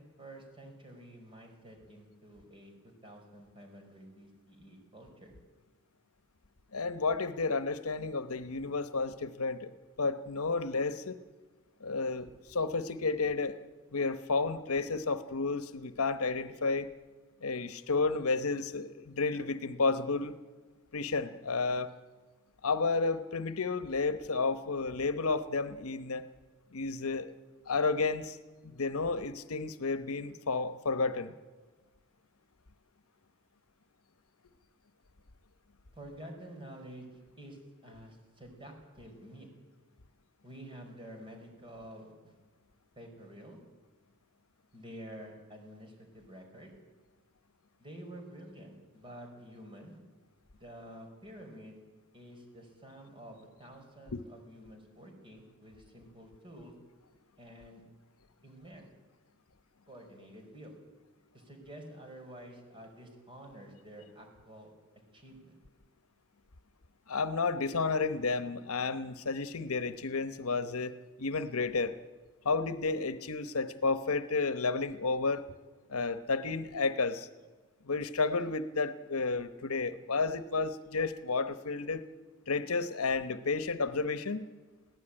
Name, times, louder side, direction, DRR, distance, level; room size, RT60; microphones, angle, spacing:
voice 1, 0.0-5.3 35.9-37.1 37.4-39.5 40.4-42.4 42.9-43.6 44.7-46.7 47.8-50.0 50.5-51.8 52.1-56.7 57.4-57.8 58.4-58.9 59.9-60.8 61.3-64.7 65.1-65.6, right 1 dB, 25° right, 3 dB, 4.8 m, -50 dB
voice 2, 6.7-9.7 10.0-11.2 11.8-13.6 13.9-16.9 17.4-20.3 20.9-21.9 22.6-26.2 26.7-27.3 27.7-28.4 28.6-31.3 54.1-54.2 67.1-71.9 72.4-75.4 75.9-77.3 77.8-82.0 82.5-84.5, left 4 dB, 75° left, 11 dB, 1.0 m, -31 dB
21.5 x 16.5 x 8.8 m, 1.3 s
head